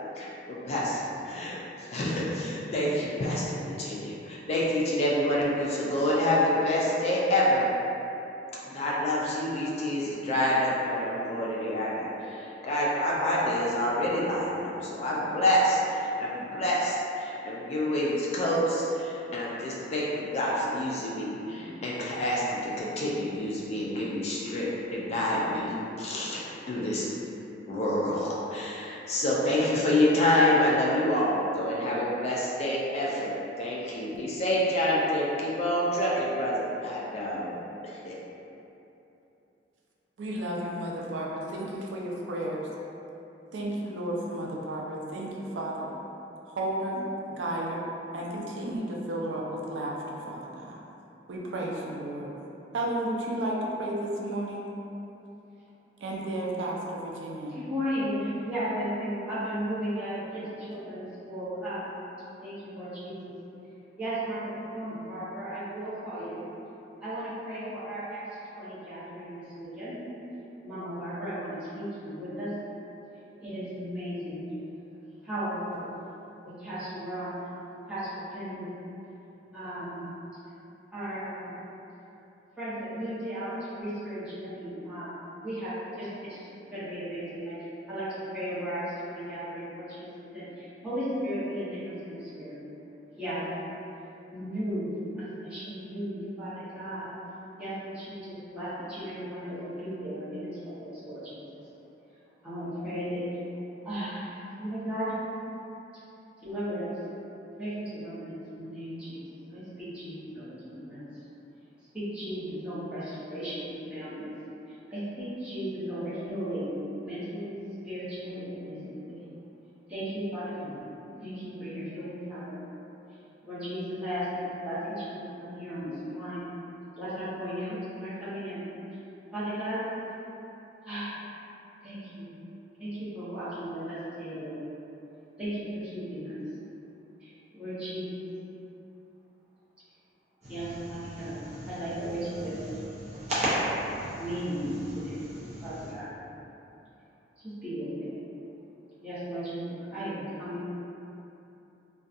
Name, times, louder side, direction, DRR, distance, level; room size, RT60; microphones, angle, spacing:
voice 1, 0.2-7.7 8.7-27.1 27.7-37.6 37.9-38.1, left 1 dB, 35° left, -5 dB, 0.3 m, -27 dB
voice 2, 40.2-42.7 43.5-45.9 46.5-47.8 48.1-50.8 51.3-52.3 52.7-54.7 56.0-57.6, right 1 dB, 90° right, -3 dB, 0.4 m, -33 dB
voice 3, 57.5-61.9 62.4-63.4 64.0-64.4 64.7-66.4 67.0-68.2 68.5-70.0 70.6-72.5 73.4-74.5 75.2-75.8 76.4-77.4 77.9-78.7 79.5-80.1 80.9-81.6 82.6-85.2 85.4-87.6 87.9-92.6 93.2-93.4 94.3-94.9 95.2-97.1 97.6-101.6 102.4-103.2 103.8-105.1 106.4-106.9 107.6-109.2 109.5-111.1 111.9-114.3 114.9-116.8 117.0-117.6 117.8-119.2 119.9-120.8 121.2-122.6 123.4-126.5 127.0-128.6 129.3-129.9 130.8-131.2 131.8-132.3 132.8-134.6 135.4-136.4 137.2-138.1 140.5-142.6 144.1-145.3 145.6-146.1 147.4-148.2 149.0-150.6, equal, 5° right, -14 dB, 0.8 m, -35 dB
sound 1, 140.4-145.9, equal, 35° right, 0.6 m, -35 dB
2.6 x 2.3 x 2.4 m, 2.9 s
head